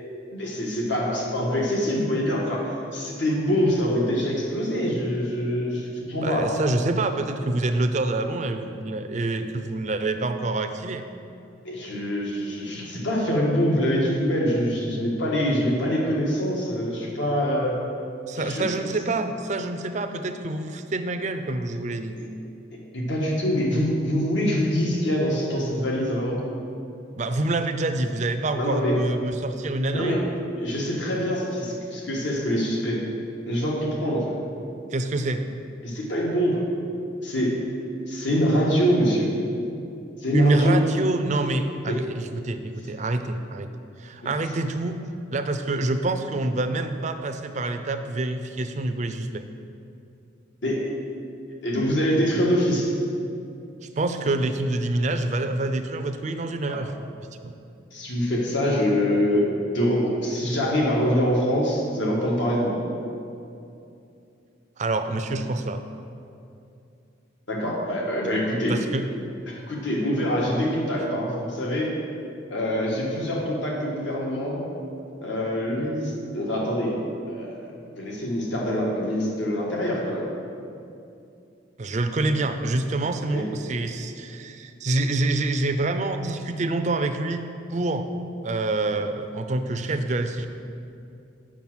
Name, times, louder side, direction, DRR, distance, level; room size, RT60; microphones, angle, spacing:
voice 1, 0.3-6.5 11.6-17.8 18.4-18.8 22.2-22.3 22.9-26.4 28.6-28.9 29.9-30.2 30.6-33.0 33.4-34.3 35.8-36.6 37.2-37.6 38.1-39.4 40.2-40.8 41.9-42.0 50.6-50.8 51.6-52.9 56.7-56.8 57.9-62.8 67.5-68.8 69.5-71.9 72.5-74.6 75.2-77.0 77.3-80.3 83.3-83.5, equal, 70° left, -3 dB, 1.6 m, -24 dB
voice 2, 6.2-11.0 18.3-22.2 27.1-30.2 34.9-35.4 40.3-43.7 44.0-45.0 45.3-49.4 54.0-56.9 57.4-57.6 64.8-65.8 68.7-69.1 81.8-87.4 87.7-88.1 88.4-90.5, right 2 dB, 40° right, 7 dB, 0.5 m, -26 dB
7.3 x 6.1 x 6.1 m, 2.6 s
head